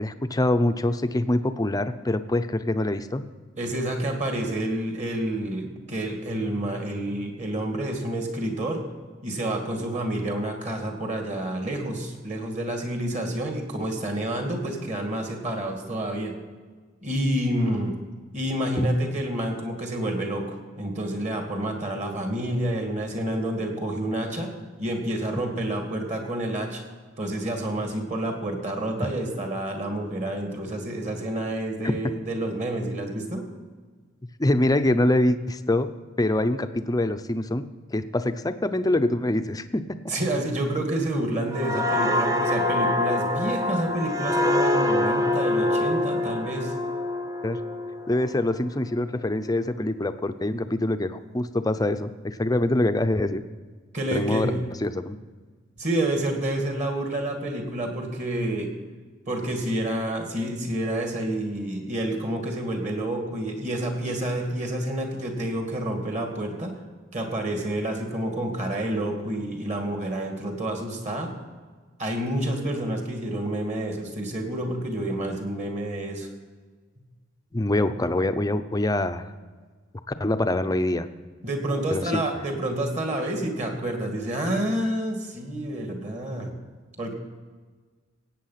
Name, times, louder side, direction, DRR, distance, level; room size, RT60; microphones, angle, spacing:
voice 1, 0.0-3.2 18.8-18.9 29.0-29.1 31.8-31.9 34.4-35.9 36.2-37.6 37.9-39.8 47.4-47.6 48.1-53.4 54.1-54.5 54.8-55.2 77.5-79.2 80.2-81.1 81.9-82.0, left 1 dB, 20° left, 10 dB, 0.6 m, -24 dB
voice 2, 3.6-8.8 9.2-16.3 17.0-17.9 18.3-24.5 24.8-26.8 27.2-33.5 40.1-46.7 53.9-54.6 55.8-58.7 59.3-66.7 67.1-71.3 72.0-76.3 81.4-86.5 87.0-87.1, right 1 dB, 35° right, 3 dB, 2.3 m, -29 dB
sound 1, 41.5-49.0 49.4-49.6, left 1 dB, 15° right, 0.7 m, -25 dB
17.0 x 8.6 x 5.8 m, 1.5 s
head